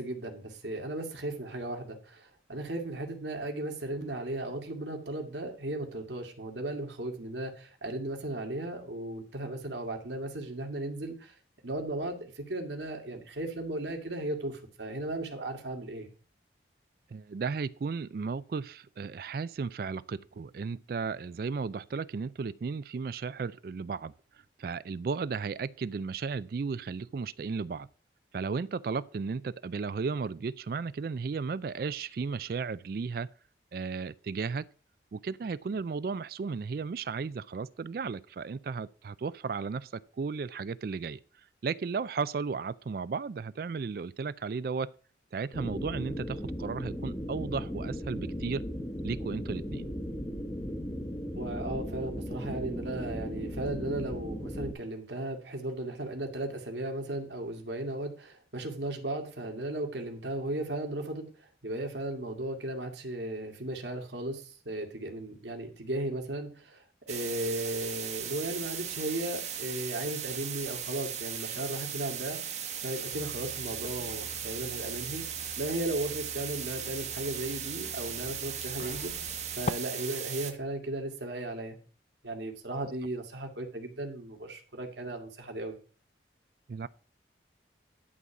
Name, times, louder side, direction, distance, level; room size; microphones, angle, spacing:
voice 1, 0.0-11.3 11.6-16.1 51.3-72.4 72.8-75.2 75.6-79.1 79.5-81.8 82.2-85.8, right 1 dB, 75° right, 2.0 m, -36 dB
voice 2, 17.1-24.1 24.6-27.9 28.3-33.3 33.7-34.7 35.1-41.2 41.6-44.9 45.3-48.6 49.0-49.9 86.7-86.9, right 5 dB, 55° right, 0.3 m, -34 dB
sound 1, 45.5-54.7, equal, 15° left, 1.1 m, -37 dB
sound 2, 67.1-80.5, right 9 dB, 40° right, 1.0 m, -37 dB
drinking beer bipdrinkin, 73.1-79.7, left 3 dB, 35° left, 0.4 m, -43 dB
11.0 x 4.0 x 6.9 m
head